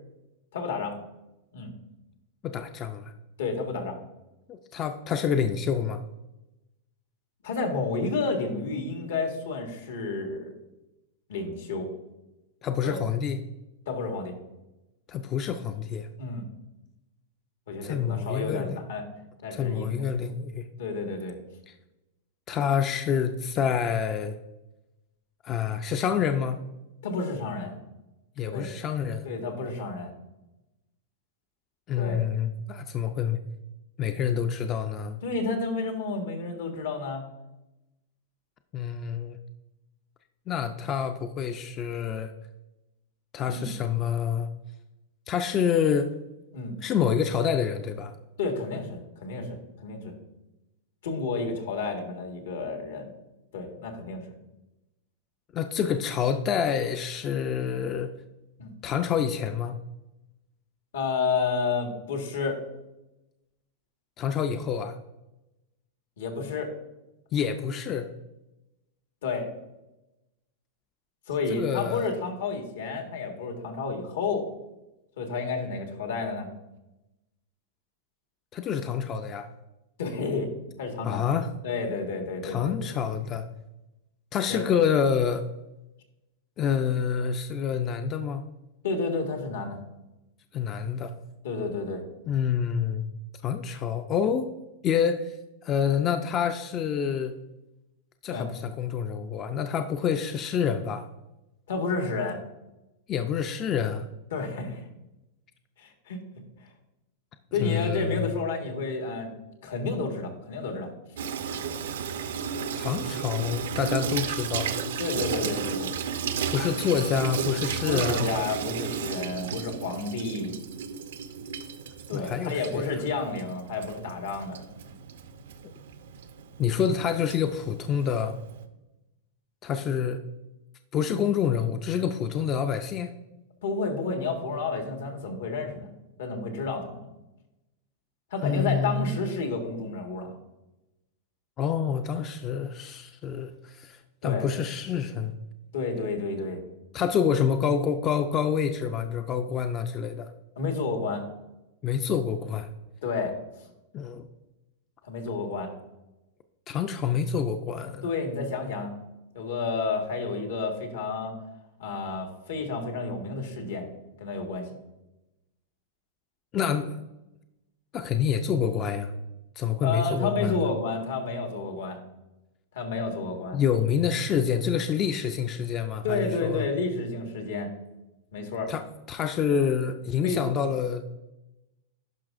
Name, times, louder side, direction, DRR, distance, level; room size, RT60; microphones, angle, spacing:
voice 1, 0.5-1.0 1.5-1.7 3.4-4.0 7.4-10.5 11.3-11.9 12.8-13.0 13.9-14.3 16.2-16.4 17.7-19.1 19.4-20.0 20.8-21.4 27.0-27.8 28.5-28.7 29.2-30.1 32.0-32.2 35.2-37.2 43.4-43.7 46.5-46.8 48.4-50.1 51.0-53.1 53.5-54.2 58.6-58.7 60.9-62.6 66.2-66.7 69.2-69.5 71.3-74.5 75.2-76.5 80.0-80.5 80.8-81.3 81.6-82.8 84.5-84.6 88.8-89.8 91.4-92.0 98.3-98.5 101.7-102.4 104.3-104.8 105.8-106.2 107.5-109.3 109.6-110.9 115.0-115.9 117.9-120.6 122.1-124.6 133.6-135.9 136.2-137.1 138.3-140.3 144.2-144.5 145.7-146.6 150.6-151.2 153.0-153.4 155.0-155.7 158.0-159.0 159.3-161.3 161.8-163.9 164.2-164.7 169.8-172.0 172.7-173.6 176.0-177.7 178.3-178.7 180.2-180.4, left 4 dB, 80° left, 3 dB, 1.6 m, -30 dB
voice 2, 2.4-3.1 4.5-6.0 12.6-13.4 15.1-16.1 17.8-18.8 19.5-20.7 22.5-24.4 25.4-26.6 28.4-29.3 31.9-33.4 34.0-35.2 38.7-39.4 40.5-42.3 43.3-44.5 45.3-46.1 46.8-48.2 55.5-58.1 58.8-59.8 64.2-65.0 67.3-68.1 71.5-72.1 78.5-79.5 81.0-81.5 82.4-83.5 84.3-85.5 86.6-88.5 90.5-91.1 92.3-93.1 93.4-94.5 94.8-95.4 95.6-97.3 98.2-101.1 103.1-104.1 107.6-108.3 112.7-114.9 116.5-118.3 122.1-122.9 126.6-128.3 129.6-130.2 130.9-133.1 138.4-139.1 141.6-145.3 146.9-150.3 151.8-152.7 153.9-154.2 156.7-158.1 166.5-167.0 167.9-169.1 169.6-170.6 173.5-176.6 178.7-181.0, left 7 dB, 25° left, 8 dB, 0.4 m, -27 dB
Water tap faucet / Sink (filling or washing), 111.2-128.6, right 7 dB, 85° right, 0.6 m, -34 dB
10.5 x 5.5 x 2.5 m, 0.96 s
supercardioid pair, 155°, 0 cm